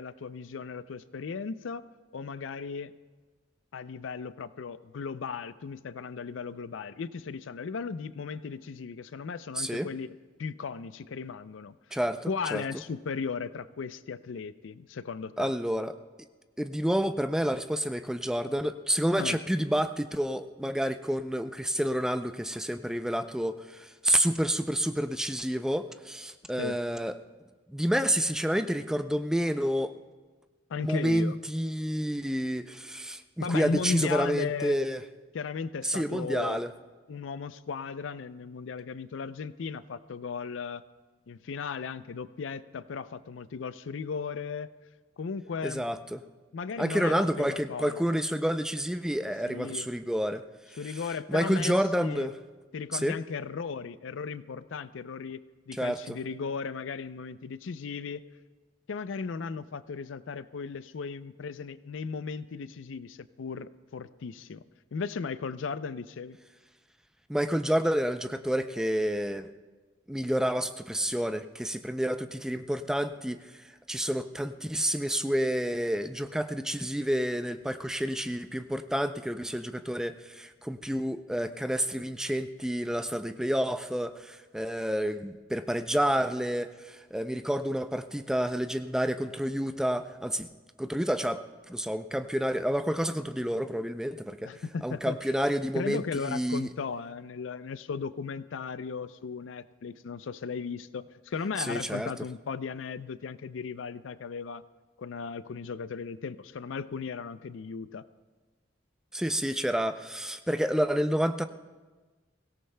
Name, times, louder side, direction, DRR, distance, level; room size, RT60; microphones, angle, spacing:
voice 1, 0.0-1.8 2.1-2.9 3.7-10.1 10.4-11.8 12.3-15.5 19.2-19.4 26.6-26.8 30.7-31.4 33.4-34.8 35.3-36.6 37.1-40.8 41.3-44.7 45.2-45.8 46.5-48.0 49.5-49.9 50.8-52.3 52.7-58.2 58.9-64.6 64.9-66.4 94.4-95.2 95.7-104.6 105.0-108.1, left 5 dB, 85° left, 15 dB, 0.4 m, -36 dB
voice 2, 9.6-9.9 11.9-12.6 15.4-16.0 16.6-27.1 27.7-29.9 30.8-35.0 35.8-36.7 45.6-46.2 46.8-50.4 50.8-50.9 51.3-52.3 52.9-53.1 55.7-56.2 67.3-69.5 70.1-73.4 73.9-90.5 90.8-94.5 94.8-96.7 101.6-102.1 109.1-111.5, equal, 5° right, 9 dB, 0.4 m, -29 dB
23.0 x 17.0 x 2.2 m, 1.3 s
head